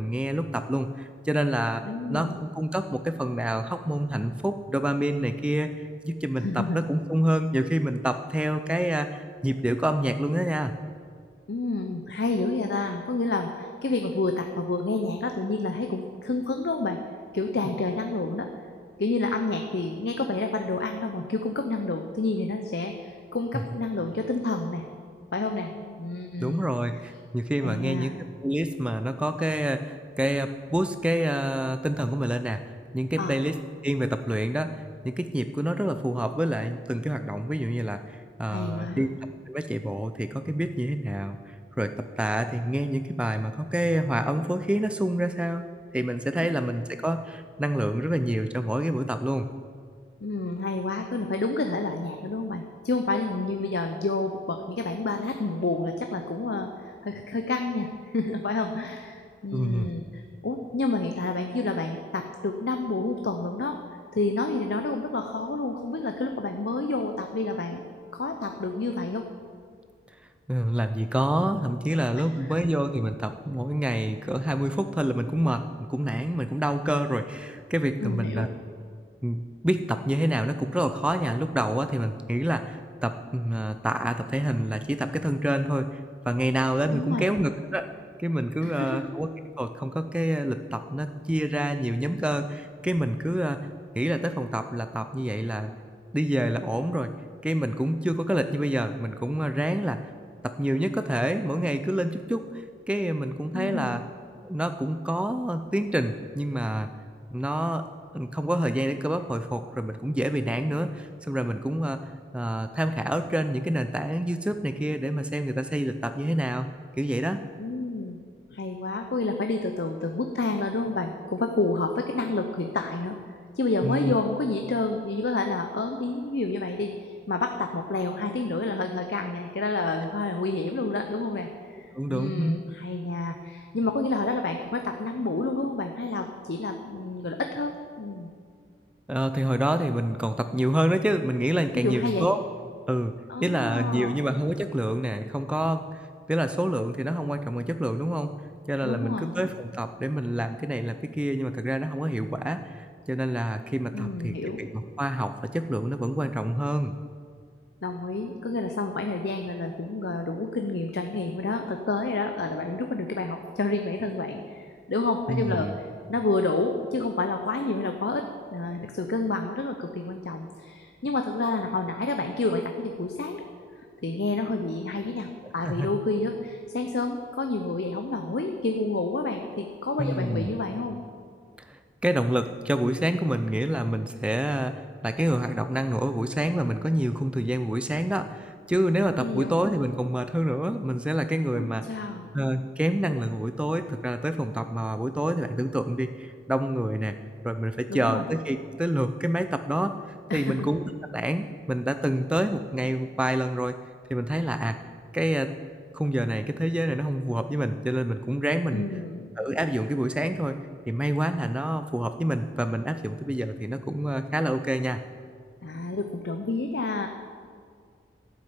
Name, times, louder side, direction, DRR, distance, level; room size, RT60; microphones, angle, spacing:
voice 1, 0.0-1.8 2.1-10.7 26.4-28.1 28.4-33.6 33.8-39.1 39.5-41.4 41.8-45.6 45.9-49.5 59.5-59.9 70.5-78.5 79.2-86.0 86.3-87.9 88.2-89.3 89.6-93.6 94.0-95.7 96.1-97.1 97.4-100.0 100.4-104.0 104.4-106.9 107.3-107.8 108.1-112.0 112.3-116.7 117.0-117.4 123.8-124.1 131.9-132.6 139.1-142.4 142.9-143.1 143.4-146.0 146.3-148.3 148.7-156.9 165.3-165.7 175.6-175.9 180.0-180.5 181.7-191.8 192.3-197.2 197.4-199.9 200.3-200.8 201.1-203.7 204.1-204.8 205.1-205.5 205.9-208.8 209.4-210.6 210.9-215.0, right 1 dB, 5° right, 9 dB, 0.4 m, -27 dB
voice 2, 1.9-2.4 6.4-6.8 11.5-17.0 17.3-18.5 19.0-24.9 25.3-26.7 27.6-28.1 33.2-33.4 38.5-39.1 50.2-63.8 64.1-67.8 68.1-69.2 78.0-78.5 86.9-87.3 88.6-89.0 103.5-104.0 117.6-118.2 118.5-123.2 123.6-138.3 141.8-142.3 143.3-144.2 148.8-149.3 153.9-154.6 157.8-168.3 168.5-173.4 174.0-181.0 189.2-189.5 191.5-192.3 197.9-198.2 200.3-200.5 208.7-209.3 215.6-217.1, left 3 dB, 65° left, 6 dB, 0.7 m, -29 dB
12.0 x 6.4 x 8.8 m, 2.1 s
head